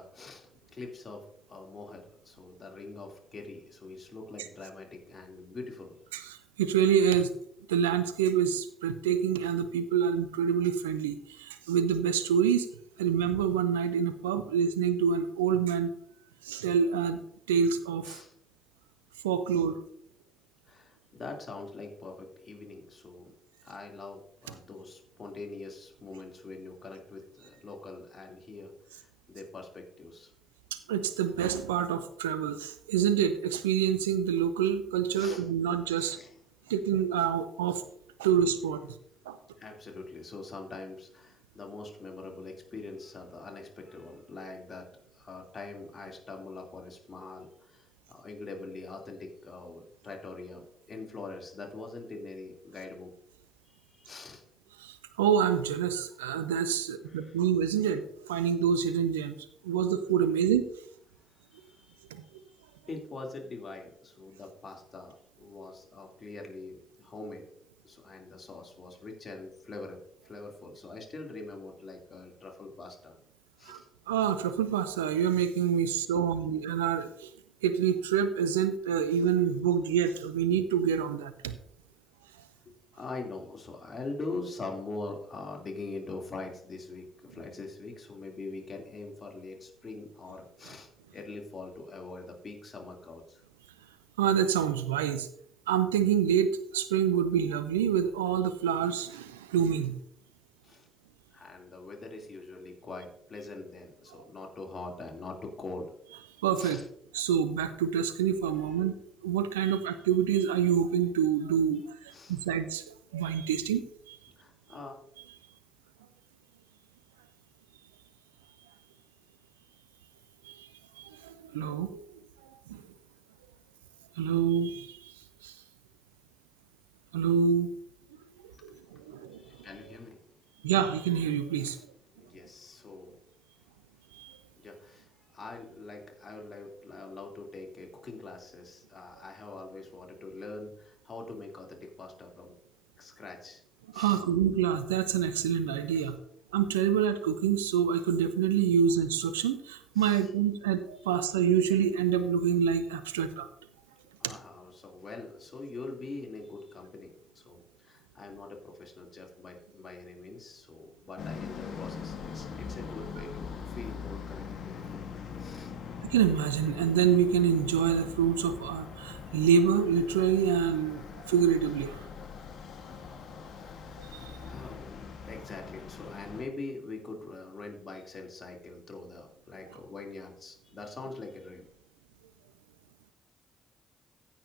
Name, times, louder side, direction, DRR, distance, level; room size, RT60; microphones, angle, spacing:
voice 1, 0.0-6.0 18.0-18.3 20.6-23.3 23.6-30.3 35.2-35.4 36.0-36.3 39.6-53.1 53.6-54.4 57.0-57.4 61.5-67.4 67.8-73.2 73.6-73.9 82.6-93.4 100.6-100.9 101.3-105.9 106.6-106.9 108.5-108.8 112.1-112.5 114.4-115.0 128.5-128.6 129.3-130.2 131.6-131.8 132.2-133.2 134.6-142.5 143.0-143.6 143.9-144.2 145.8-146.1 149.9-150.3 154.2-165.1 165.4-165.7 174.4-181.7, left 3 dB, 40° left, 1 dB, 2.8 m, -44 dB
voice 2, 6.1-7.3 7.7-12.7 13.0-15.9 16.4-17.2 17.5-18.2 19.2-19.8 30.7-36.2 36.7-37.8 38.2-38.8 39.3-39.4 54.8-59.4 59.6-60.6 62.1-62.2 73.7-73.8 74.1-77.3 77.6-81.5 94.2-95.3 95.7-100.0 106.4-106.8 107.1-108.9 109.2-114.2 120.4-120.7 121.0-122.0 122.7-122.8 124.2-125.1 125.4-125.5 127.1-127.7 128.6-129.4 130.6-131.8 134.1-134.4 143.9-146.2 146.5-153.5 166.1-172.0 174.0-174.5, right 8 dB, 80° right, 13 dB, 0.5 m, -27 dB
sound 1, 161.2-176.5, left 6 dB, 55° left, 1.4 m, -42 dB
15.5 x 8.8 x 2.7 m, 0.69 s
figure-of-eight pair, 40°, 0 cm